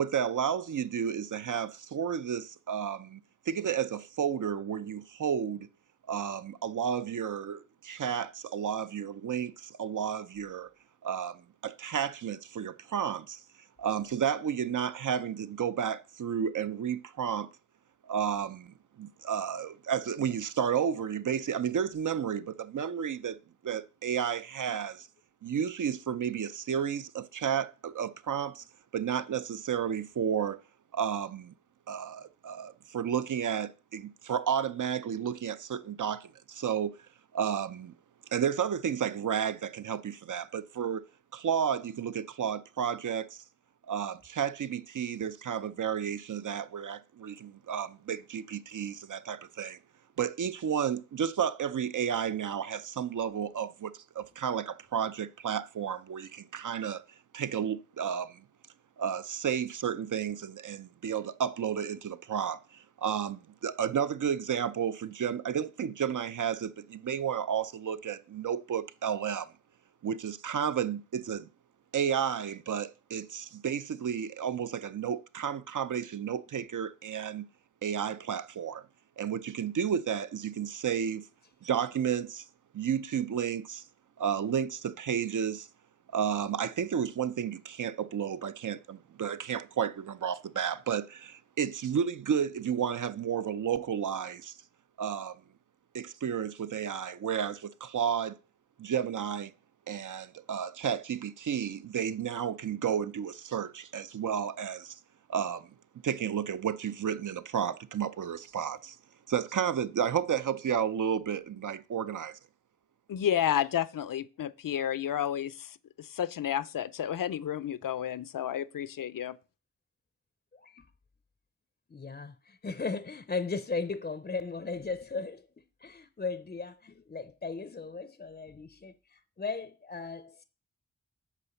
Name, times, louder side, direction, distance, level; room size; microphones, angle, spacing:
voice 1, 0.0-3.2 3.5-5.7 6.1-10.7 11.0-13.4 13.8-17.5 18.0-23.4 23.6-25.1 25.4-28.6 28.9-30.6 30.9-31.5 31.9-37.0 37.3-37.9 38.3-41.0 41.3-43.4 43.9-49.8 50.2-57.0 57.3-58.4 59.0-69.5 70.0-71.5 71.9-77.5 77.8-78.8 79.2-81.2 81.6-82.4 82.7-83.8 84.2-85.7 86.1-94.5 95.0-95.4 95.9-98.4 98.8-99.5 99.9-105.0 105.3-105.7 106.0-109.0 109.3-112.4, right 8 dB, 70° right, 0.5 m, -32 dB
voice 2, 113.1-119.4, left 10 dB, 85° left, 0.5 m, -31 dB
voice 3, 121.9-125.4 125.8-129.0 129.4-130.4, left 4 dB, 30° left, 0.5 m, -36 dB
8.3 x 4.3 x 7.0 m
wide cardioid pair, 115°, 32 cm